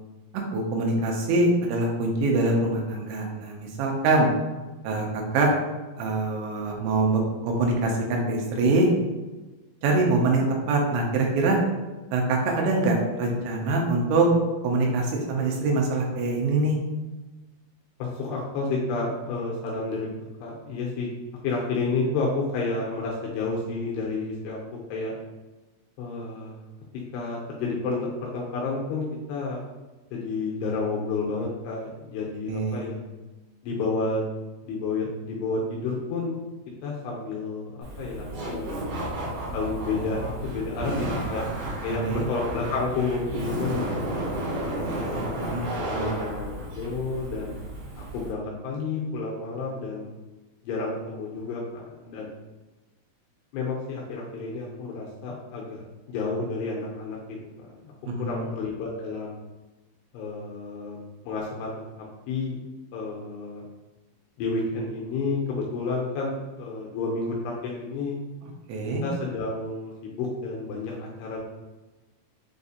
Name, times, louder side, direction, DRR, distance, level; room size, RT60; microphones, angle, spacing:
voice 1, 0.5-4.3 4.8-5.5 6.0-8.9 9.8-11.6 12.1-14.3 14.6-16.8 32.5-32.9 41.9-42.3 44.8-45.6 45.9-46.1 58.1-58.5 68.7-69.0, right 2 dB, 90° right, 0 dB, 3.2 m, -24 dB
voice 2, 18.0-20.1 20.4-21.1 21.4-24.6 24.9-25.1 26.0-26.6 27.1-29.6 30.1-33.0 33.6-34.2 34.6-36.4 36.8-39.0 39.5-41.5 41.8-44.3 45.7-47.5 48.0-50.1 50.6-52.3 53.5-57.2 57.6-57.9 58.2-59.4 60.1-61.8 62.3-62.6 62.9-63.6 64.4-68.2 69.0-71.4, left 3 dB, 85° left, -3 dB, 2.4 m, -30 dB
Laughter, 37.8-48.3, right 1 dB, 60° right, 2.2 m, -32 dB
7.3 x 2.4 x 2.6 m, 1.2 s
omnidirectional pair, 5.2 m